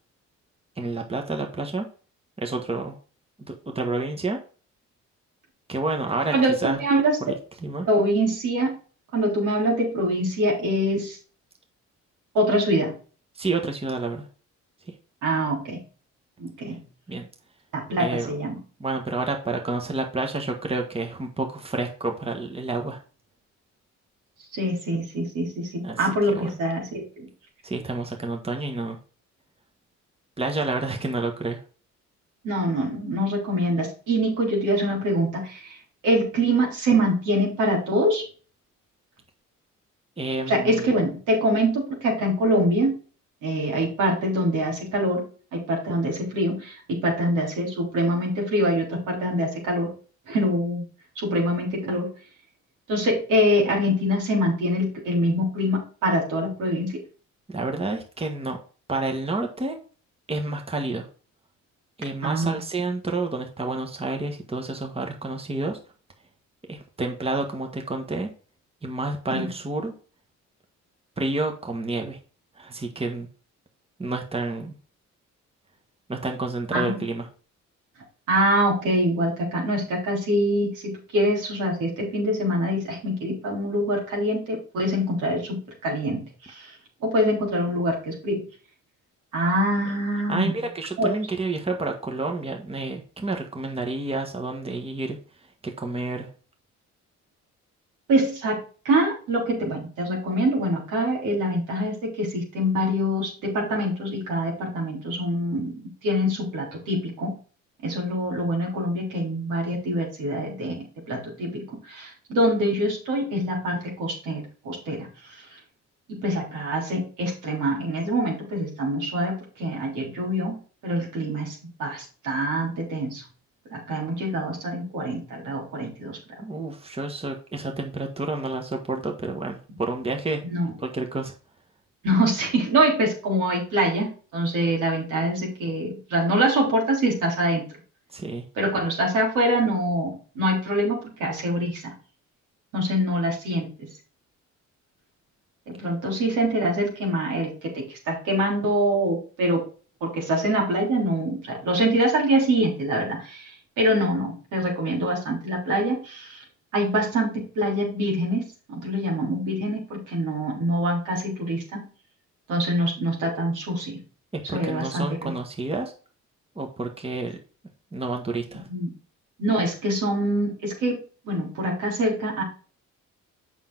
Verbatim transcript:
en La Plata, La Playa, es otro, otra provincia, que bueno, ahora Cuando tú quizás me hablas por de el clima. provincia, cuando tú me hablas de provincia es otra ciudad. Sí, otra ciudad, la verdad. Sí, Ah, ok. Ok. bien. La Plata Eh, se llama. bueno, pero ahora para conocer la playa yo creo que es un poco fresco para el, el agua. Sí, sí, sí, sí, sí, sí. Ah, Así por que lo que bueno, está, sí. sí, estamos acá en otoño y no. Playa, la verdad es que no lo creo. No, no, no recomiendas. Y Nico, yo te iba a hacer una pregunta. ¿El clima se mantiene para todos? O sea, es que Em, bueno, te comento porque acá en Colombia eh, hay partes donde hace calor, hay partes donde hace frío, hay partes donde hace supremamente frío, hay otras partes donde hace calor, pero supremamente calor. Entonces, eh, Argentina se mantiene el, el mismo clima para todas las provincias. la verdad es que no. Para el norte es más cálido. Eh, más al Ah, centro, donde está Buenos Aires y todos esos barrios conocidos, es templado como te conté. Y más para el sí. sur, frío con nieve. Así que no es tan, no es tan concentrado el Ah, clima. ah, ok, igual que acá. No, es que acá sí, si tú quieres, o sea, si este fin de semana dices, ay, me quiero ir para un lugar caliente, puedes encontrar el súper caliente. O puedes encontrar un lugar que es frío. Ah, Ay, mira que yo bueno, también quería viajar para Colombia. Eh, ¿qué me recomendarías? ¿A dónde ir? ¿Qué comer? pues acá lo que te, bueno, te recomiendo, bueno, acá eh, la ventaja es de que existen varios departamentos y cada departamento son, tienen su plato típico. Eso es lo, lo bueno de Colombia, que hay varias diversidades de, de plato típico. Donde yo estoy es la parte costera, costera. Y pues acá hace extrema, en este momento pues estamos suave porque ayer llovió, pero el clima es bastante tenso. Acá hemos llegado a estar en cuarenta grados, cuarenta y dos grados. Uf, yo eso- esa temperatura no la soporto, pero bueno, por un viaje, No, cualquier cosa. no, sí, no, y pues como hay playa, entonces la ventaja es de que, o sea, no la soportas si estás adentro, Sí. pero cuando estás afuera no, no hay problema porque hace brisa, entonces no la sientes. De pronto sí se enteras el quema, el que te está quemando, pero porque estás en la playa, no, o sea, lo sentirás al día siguiente, la verdad. Pero no, no, les recomiendo bastante la playa. Hay bastantes playas vírgenes, nosotros le llamamos vírgenes porque no, no van casi turistas, entonces no, no está tan sucio, ¿Es se ve porque no son bastante limpio. conocidas o porque no van turistas? No, es que son, es que, bueno, por acá cerca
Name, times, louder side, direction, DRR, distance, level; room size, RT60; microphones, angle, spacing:
voice 1, 0.8-1.9 2.4-2.9 3.4-4.4 5.7-6.8 7.2-7.3 7.6-7.9 13.3-14.3 14.9-15.0 17.1-17.3 18.0-18.3 18.8-23.0 25.8-26.5 27.6-29.0 30.4-31.6 40.2-40.9 57.5-58.6 58.9-59.8 60.3-61.1 62.0-65.8 66.7-68.3 68.8-69.9 71.2-72.2 72.5-73.3 74.0-74.7 76.1-77.3 90.3-95.2 95.6-96.3 126.4-130.4 130.8-131.3 138.1-138.4 164.5-165.9 166.5-167.4 167.9-168.7, right 2 dB, 20° right, 3 dB, 1.5 m, -29 dB
voice 2, 6.3-7.2 7.9-8.7 9.1-11.2 12.3-12.9 15.2-15.8 16.4-16.8 17.7-18.6 24.5-27.3 32.4-35.8 36.0-38.2 40.5-43.0 43.4-45.2 45.5-49.9 50.3-50.8 51.2-52.1 52.9-56.9 62.2-62.6 69.3-69.5 76.7-77.0 78.3-86.7 87.0-88.4 89.3-90.6 91.0-91.1 98.1-105.7 106.0-107.3 107.8-115.1 116.1-120.6 120.8-123.2 123.7-126.2 130.4-130.7 132.0-137.6 138.6-141.9 142.7-143.7 145.7-149.6 150.0-153.5 153.8-156.4 156.7-158.4 158.7-161.9 162.5-164.0 164.5-165.3 168.7-168.9 169.4-171.0 171.3-172.4, right 1 dB, 85° right, -2 dB, 3.5 m, -24 dB
7.1 x 6.0 x 3.9 m, 0.38 s
cardioid pair, 90°, 30 cm